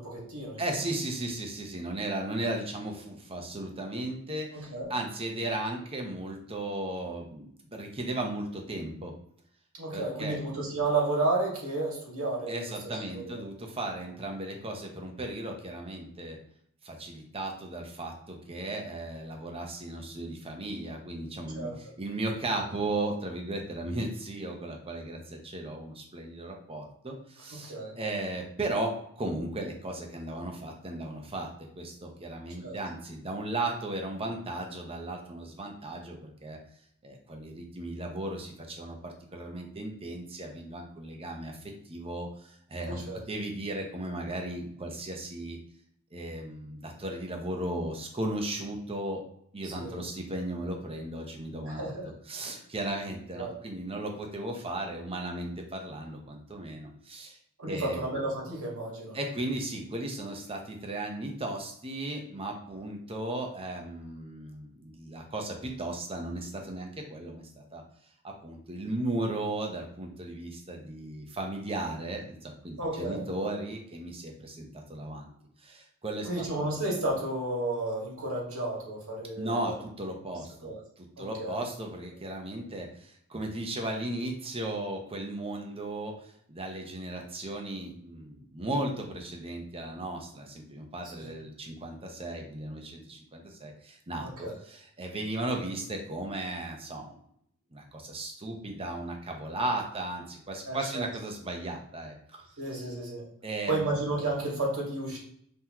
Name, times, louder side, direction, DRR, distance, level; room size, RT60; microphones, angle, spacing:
voice 1, 0.0-0.6 4.5-4.9 9.8-12.7 13.1-13.5 21.6-21.8 27.5-27.9 32.6-32.8 42.8-43.2 49.6-50.0 51.7-52.1 53.3-53.5 57.6-59.2 72.8-73.2 76.2-79.7 80.6-80.8 81.2-81.6 91.2-91.3 94.2-94.6 100.7-101.0 102.6-103.2 103.7-105.2, right 2 dB, 65° right, -3 dB, 1.9 m, -32 dB
voice 2, 0.6-9.1 9.9-10.4 12.5-16.4 16.8-36.6 37.0-43.0 43.3-45.6 46.1-49.2 49.5-51.9 52.3-57.4 57.7-58.0 59.1-67.4 67.7-67.8 68.2-75.3 75.6-76.7 79.4-80.7 81.0-97.2 97.7-102.5 103.4-104.0, right 1 dB, 25° right, 2 dB, 0.9 m, -36 dB
5.7 x 3.1 x 2.9 m, 0.67 s
head